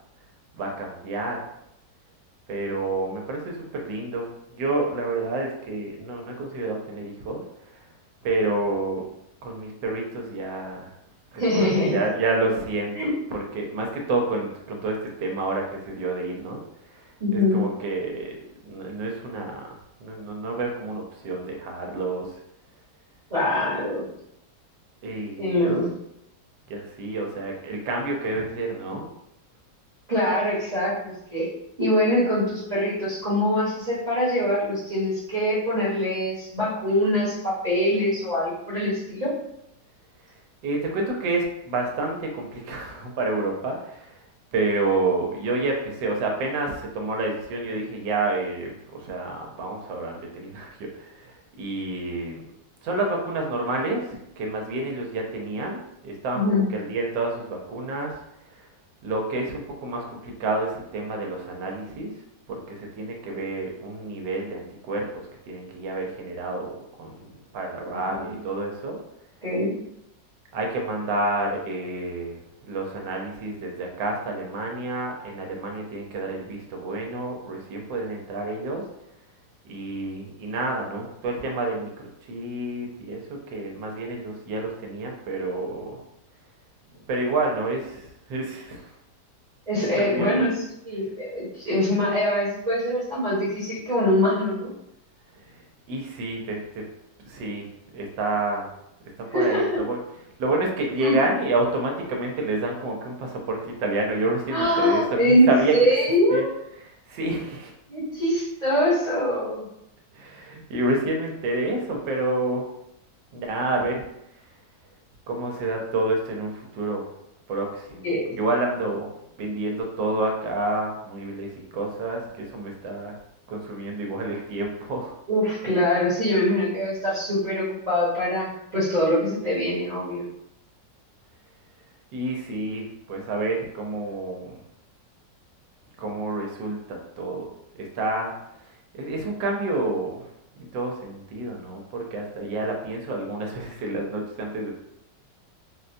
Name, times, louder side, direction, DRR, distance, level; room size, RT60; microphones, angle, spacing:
voice 1, 0.5-1.4 2.5-7.8 8.2-9.1 9.4-10.9 11.3-18.4 18.6-19.7 20.0-22.4 25.0-25.6 26.7-29.1 40.6-44.2 44.5-52.4 52.8-58.2 58.6-58.7 59.0-62.1 62.5-69.0 70.5-78.8 79.6-81.9 82.3-86.0 86.9-88.9 90.0-90.5 95.5-95.6 95.9-96.8 97.2-97.7 97.9-98.7 99.2-100.0 100.4-105.8 106.3-106.4 107.1-107.7 110.1-112.7 113.3-114.0 115.3-117.1 117.5-119.1 119.4-123.2 123.5-125.1 132.1-134.6 136.0-137.5 137.7-138.3 138.6-140.3 140.6-144.7, right 2 dB, 85° right, 1 dB, 1.4 m, -29 dB
voice 2, 11.4-12.0 12.9-13.1 17.2-17.6 23.3-24.0 25.4-25.9 30.1-31.5 31.8-39.3 56.3-56.7 67.9-68.4 69.4-69.7 89.7-94.7 99.3-99.8 101.0-101.2 104.5-105.5 105.7-106.5 107.9-109.7 118.0-118.2 125.3-130.2, left 1 dB, 30° right, -9 dB, 0.8 m, -23 dB
4.1 x 2.2 x 2.5 m, 0.80 s
omnidirectional pair, 2.0 m